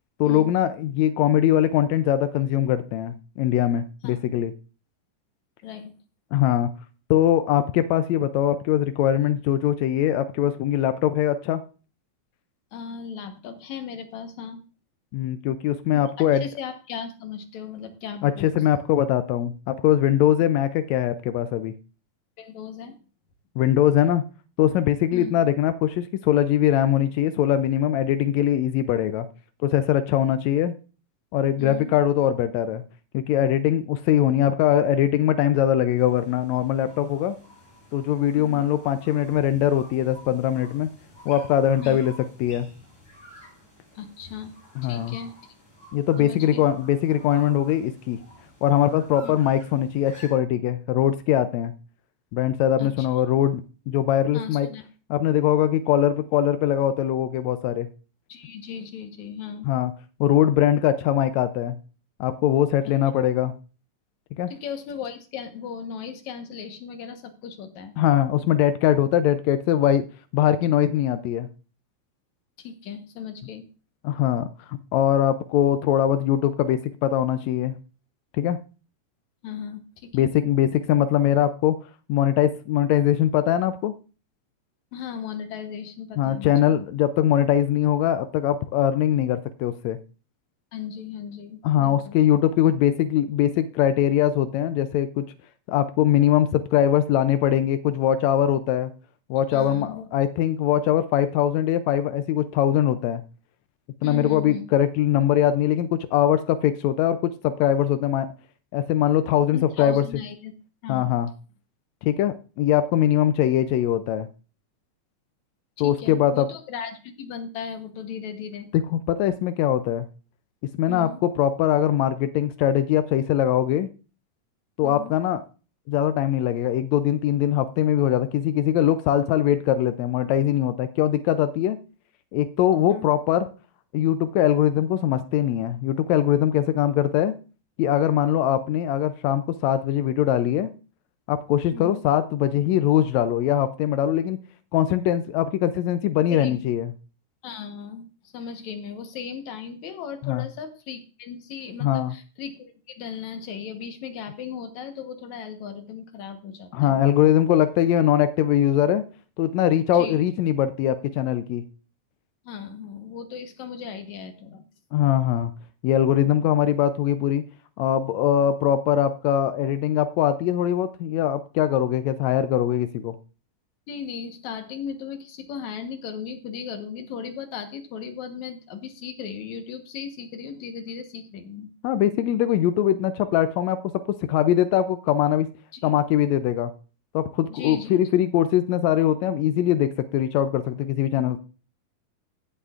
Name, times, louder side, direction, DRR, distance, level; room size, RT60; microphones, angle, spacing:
voice 1, 0.2-4.5 6.3-6.7 7.1-11.6 15.1-16.4 18.2-21.7 23.6-24.2 24.6-29.3 29.6-30.7 31.3-32.8 33.1-37.4 37.9-40.9 41.3-42.1 42.4-42.7 44.8-45.2 45.9-48.2 48.6-51.7 52.3-54.7 55.1-57.9 59.6-59.9 60.2-61.8 62.2-63.5 64.4-64.5 68.0-70.0 70.3-71.5 74.0-77.7 78.4-78.6 80.1-81.8 82.1-83.9 86.2-90.0 91.6-95.2 95.7-98.9 99.3-103.2 104.0-107.2 107.4-108.3 108.7-110.0 110.9-111.3 112.0-114.3 115.8-116.5 118.7-120.1 120.7-123.9 124.8-125.4 125.9-131.8 132.3-133.5 133.9-137.3 137.8-140.7 141.3-144.4 144.7-146.9 150.3-150.4 151.8-152.1 156.7-159.0 159.4-161.6 164.9-165.5 165.8-167.4 167.8-173.1 181.8-183.8 184.3-185.5 185.8-186.7 187.1-191.4, left 11 dB, 85° left, 11 dB, 1.5 m, -21 dB
voice 2, 5.6-5.9 12.7-14.6 15.9-16.1 16.4-18.6 22.4-23.0 25.1-25.3 31.6-31.9 41.8-42.0 44.0-44.5 44.8-45.3 46.2-46.6 49.2-49.3 52.8-53.1 54.3-54.8 58.3-59.7 64.5-67.9 72.6-73.7 79.4-80.3 84.9-86.8 90.7-92.2 99.5-100.2 104.0-104.7 109.5-110.5 110.8-111.1 115.8-118.7 120.9-121.2 124.8-125.2 132.9-133.1 141.7-142.0 146.3-146.6 147.4-157.0 159.9-160.2 162.4-164.6 173.9-181.7 185.7-185.9 187.5-188.0, left 7 dB, 65° left, 6 dB, 2.4 m, -36 dB
sound 1, 36.0-50.3, left 1 dB, 35° left, 7.2 m, -49 dB
16.0 x 8.1 x 2.4 m, 0.35 s
omnidirectional pair, 3.8 m